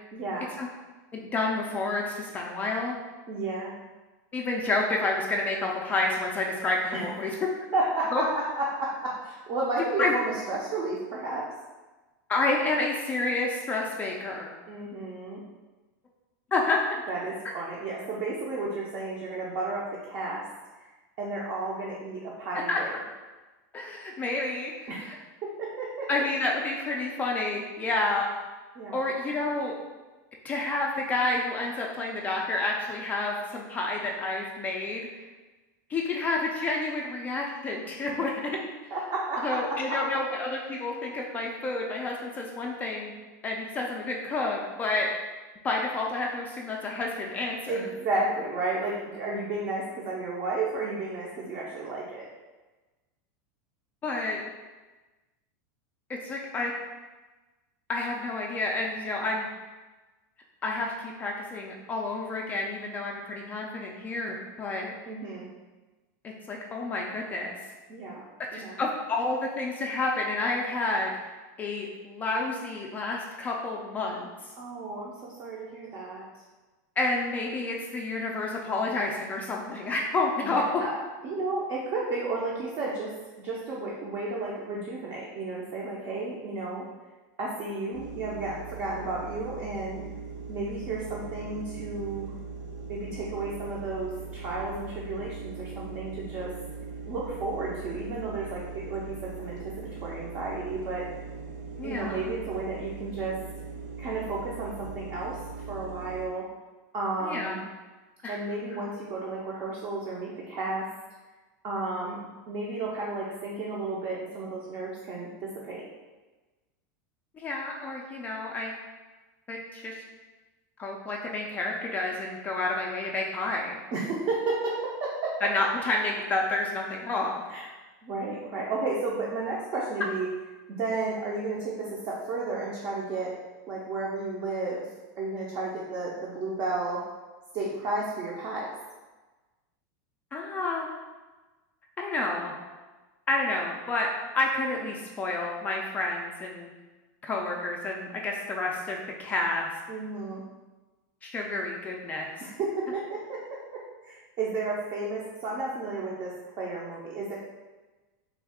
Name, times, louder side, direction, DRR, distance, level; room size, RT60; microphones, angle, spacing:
voice 1, 0.1-0.5 3.3-3.7 6.9-7.0 7.7-11.5 14.7-15.4 17.1-20.5 20.8-20.9 21.2-22.9 24.9-25.1 25.4-26.1 28.7-29.0 38.9-40.0 47.7-52.3 65.1-65.5 67.9-68.8 74.6-76.2 80.4-81.0 81.2-86.8 87.4-90.0 90.5-92.3 92.9-96.5 97.1-101.1 101.8-103.4 104.0-105.4 105.7-106.5 106.9-107.6 108.3-110.9 111.6-115.8 123.9-125.4 127.5-127.6 128.0-130.3 130.7-133.3 133.7-134.8 135.2-137.0 137.5-138.7 149.9-150.4 152.4-157.3, right 3 dB, 35° right, -4 dB, 0.5 m, -32 dB
voice 2, 1.1-3.0 4.3-7.3 8.1-8.2 10.0-10.1 12.3-14.5 16.5-16.8 22.7-22.8 23.7-25.1 26.1-28.3 28.9-29.7 30.4-35.1 35.9-38.3 39.4-43.1 43.4-45.1 45.6-47.8 54.0-54.4 56.1-56.7 57.9-59.5 60.6-64.9 66.2-67.6 68.5-71.1 71.6-74.3 77.0-80.6 101.8-102.3 107.2-107.6 108.2-108.4 117.4-118.7 119.5-120.0 120.8-123.8 125.4-127.3 140.3-140.9 142.0-142.5 143.3-144.1 144.3-146.7 147.2-149.7 151.2-152.3, left 2 dB, 15° left, -1 dB, 0.3 m, -29 dB
sound 1, 87.9-106.3, right 4 dB, 80° right, 0.6 m, -40 dB
3.5 x 2.3 x 3.4 m, 1.2 s
supercardioid pair, 150°, 10 cm